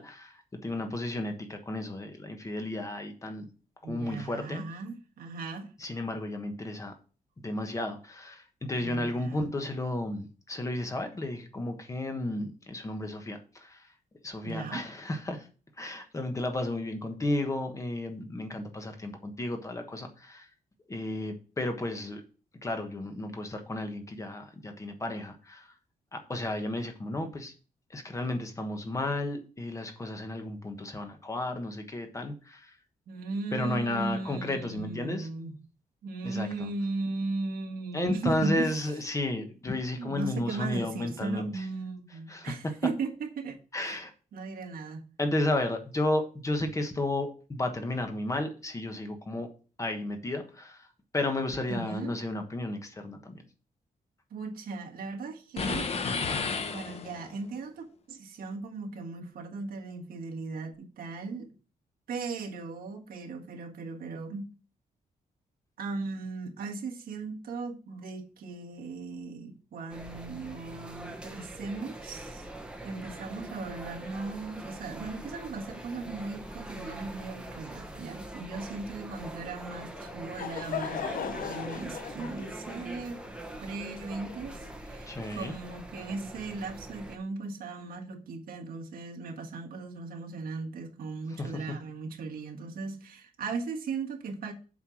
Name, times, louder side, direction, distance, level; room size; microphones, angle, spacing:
voice 1, 0.0-3.4 3.8-4.6 5.8-6.9 7.4-13.9 14.2-15.5 15.8-20.5 20.9-22.2 22.6-25.7 26.1-27.5 27.9-32.8 33.5-35.3 36.2-36.7 37.9-41.6 42.3-42.6 43.7-44.1 45.2-49.5 49.8-53.3 85.1-85.6 91.4-91.7, left 1 dB, 20° left, 1.3 m, -33 dB
voice 2, 3.8-5.7 8.8-9.5 14.4-14.9 33.1-35.6 36.0-38.8 40.0-44.0 44.3-45.0 51.7-52.1 54.3-55.9 56.7-61.6 62.1-64.5 65.8-72.5 72.8-83.2 83.6-94.5, right 3 dB, 80° right, 1.6 m, -37 dB
sound 1, 55.6-57.4, left 5 dB, 45° left, 1.0 m, -32 dB
sound 2, 69.9-87.2, right 1 dB, 5° right, 1.1 m, -43 dB
Laughter / Crowd, 80.0-84.6, left 7 dB, 70° left, 0.8 m, -38 dB
7.5 x 4.7 x 6.2 m
wide cardioid pair, 160°, 15 cm